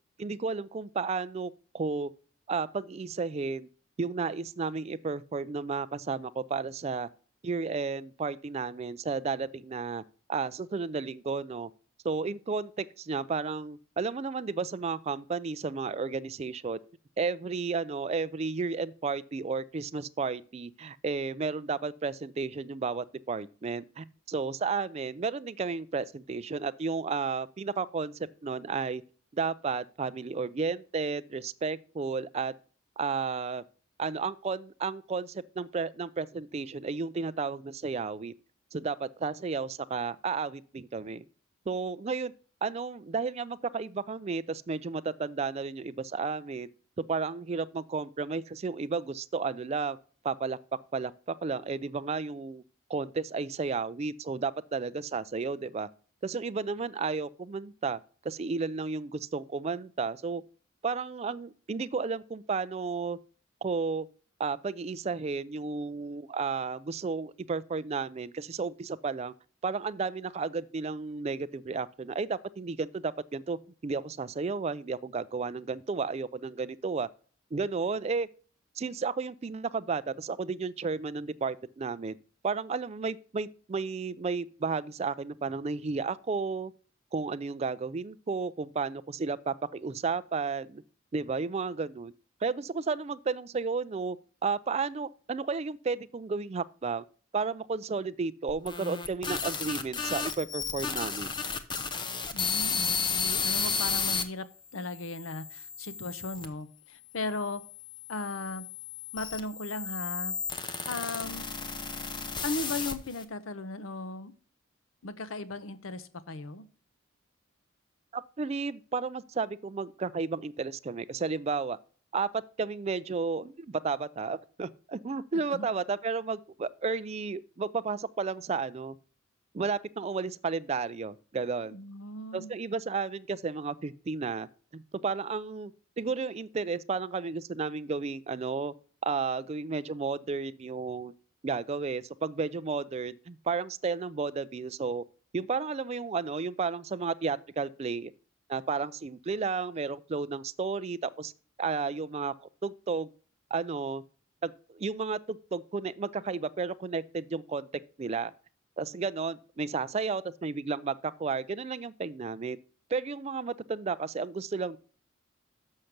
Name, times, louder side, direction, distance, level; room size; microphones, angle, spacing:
voice 1, 0.2-2.1 2.5-3.7 4.0-7.1 7.4-10.0 10.3-11.7 12.0-16.8 17.2-29.0 29.3-32.5 33.0-33.6 34.0-38.3 38.7-41.2 41.7-42.3 42.6-46.7 47.1-50.0 50.2-50.6 50.9-51.1 51.4-52.6 52.9-55.9 56.2-58.0 58.2-60.4 60.8-63.2 63.6-64.1 64.4-69.3 69.6-77.1 77.5-78.3 78.8-82.2 82.4-86.7 87.1-90.8 91.1-92.1 92.4-94.2 94.4-97.0 97.3-101.3 118.1-121.8 122.1-129.0 129.5-131.8 132.3-134.5 134.7-135.7 136.0-138.7 139.0-141.1 141.4-145.0 145.3-148.1 148.5-151.3 151.6-153.1 153.5-154.0 154.4-157.7 158.0-158.3 158.8-162.6 162.9-164.8, right 4 dB, 30° right, 0.3 m, -32 dB
sound 1, 98.5-104.2 104.9-106.5 107.3-113.2, left 5 dB, 20° left, 0.7 m, -33 dB
voice 2, 102.3-104.5 104.7-107.6 108.1-108.7 109.1-110.3 110.9-111.5 112.4-114.3 115.0-116.7 125.5-125.7 131.7-132.5, left 3 dB, 90° left, 0.8 m, -37 dB
6.6 x 6.4 x 5.8 m
head